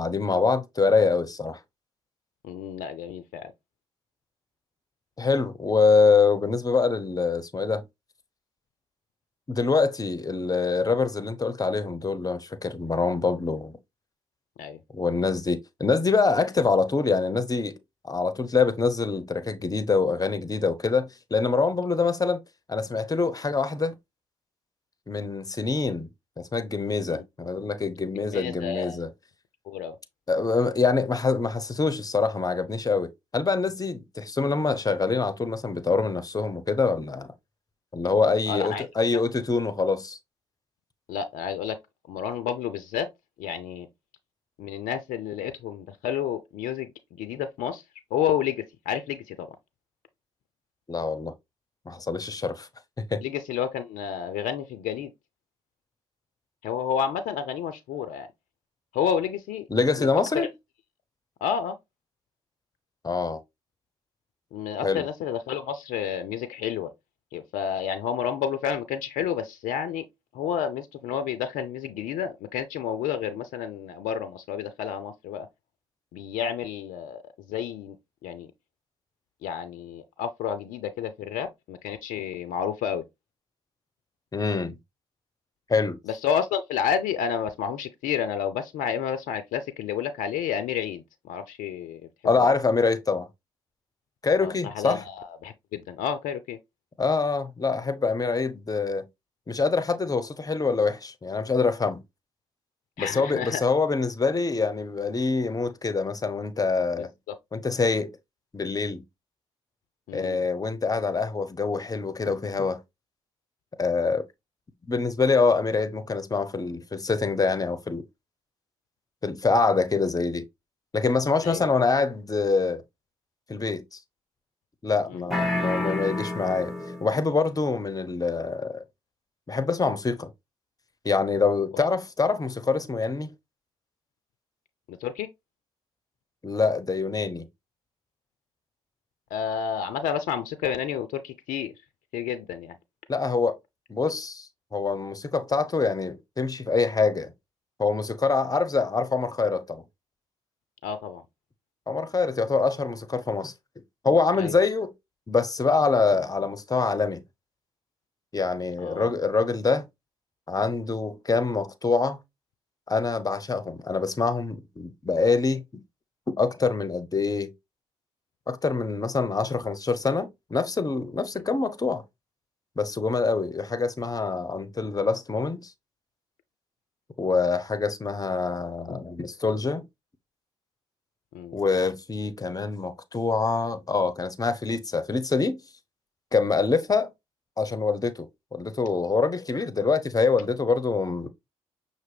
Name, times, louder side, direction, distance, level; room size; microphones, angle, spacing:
voice 1, 0.0-1.6 5.2-7.8 9.5-13.7 14.9-17.8 18.1-22.4 22.7-23.9 25.1-26.1 26.5-29.1 30.3-37.3 37.9-40.2 50.9-51.3 51.9-52.7 53.0-53.2 59.7-60.5 63.0-63.4 64.8-65.0 84.3-84.8 85.7-86.0 92.2-93.3 94.2-95.0 97.0-99.1 99.5-102.0 103.0-107.1 107.5-108.1 108.5-109.0 110.1-112.8 113.8-114.3 114.9-118.0 119.2-120.4 120.9-122.8 123.5-124.0 124.8-126.7 127.0-128.8 129.5-130.3 131.0-133.3 136.4-137.5 143.1-143.6 143.9-147.3 147.8-149.8 151.9-153.5 154.0-154.9 155.3-157.2 158.3-159.9 160.5-162.2 162.9-165.8 166.4-167.5 168.5-172.0 172.8-175.7 177.2-179.8 181.5-185.6 186.3-187.1 187.6-191.3, left 4 dB, 25° left, 0.8 m, -25 dB
voice 2, 2.4-3.5 14.6-14.8 27.1-27.2 28.1-28.9 29.7-30.0 38.5-38.8 41.1-41.8 42.1-43.1 43.4-43.9 44.6-46.9 47.2-47.8 48.1-49.5 53.2-55.1 56.6-58.3 58.9-59.7 60.0-60.1 60.3-60.5 61.4-61.7 64.5-66.9 67.3-70.0 70.3-75.5 76.1-77.2 77.5-78.0 78.2-78.5 79.4-83.0 86.1-92.0 92.4-92.5 94.4-96.6 103.0-103.6 107.0-107.4 110.1-110.4 121.4-121.6 125.1-125.3 131.7-131.9 134.9-135.3 139.3-141.7 142.1-142.8 150.8-151.2 154.4-154.6 158.8-159.1 181.3-181.6, left 8 dB, 65° left, 0.5 m, -30 dB
sound 1, 125.3-127.2, left 2 dB, ahead, 1.1 m, -29 dB
5.8 x 2.6 x 3.2 m
hypercardioid pair, 50°, 15 cm